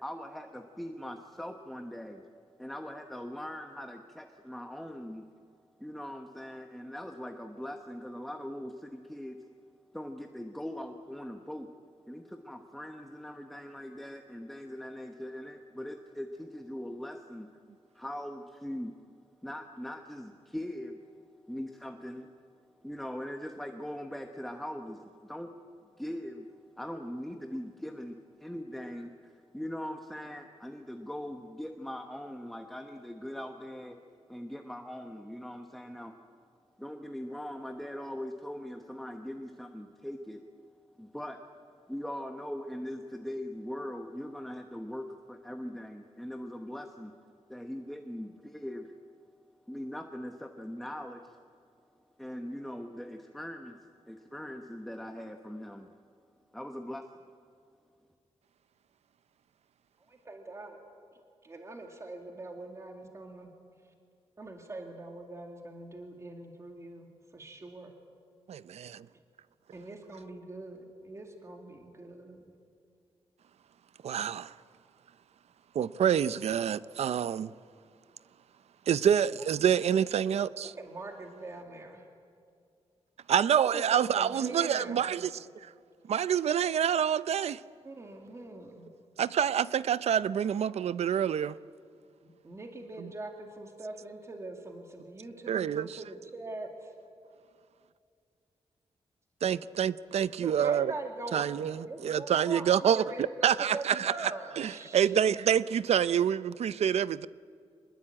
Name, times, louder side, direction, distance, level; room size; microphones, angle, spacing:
voice 1, 0.0-2.2 2.6-5.3 5.8-9.4 9.9-11.7 12.1-17.5 17.9-18.9 19.4-21.0 21.5-22.3 22.8-25.6 26.0-26.5 26.8-34.0 34.3-36.1 36.8-40.4 41.0-41.4 41.9-47.1 47.5-48.9 49.7-51.4 52.2-53.8 54.1-55.9 56.5-57.1, left 1 dB, ahead, 1.0 m, -41 dB
voice 2, 60.1-60.8 61.1-63.5 64.4-67.9 69.7-72.5 79.4-79.5 80.6-82.0 83.5-85.0 87.8-88.9 92.2-96.9 100.4-105.1, right 2 dB, 25° right, 2.2 m, -42 dB
voice 3, 68.5-69.1 74.0-74.5 75.7-77.5 78.9-80.7 83.3-85.3 86.1-87.6 89.2-91.6 93.0-93.1 95.5-95.9 99.4-100.9 101.3-103.0 103.4-104.1 104.6-107.3, right 9 dB, 70° right, 0.6 m, -27 dB
25.5 x 21.0 x 8.8 m
wide cardioid pair, 165°, 11 cm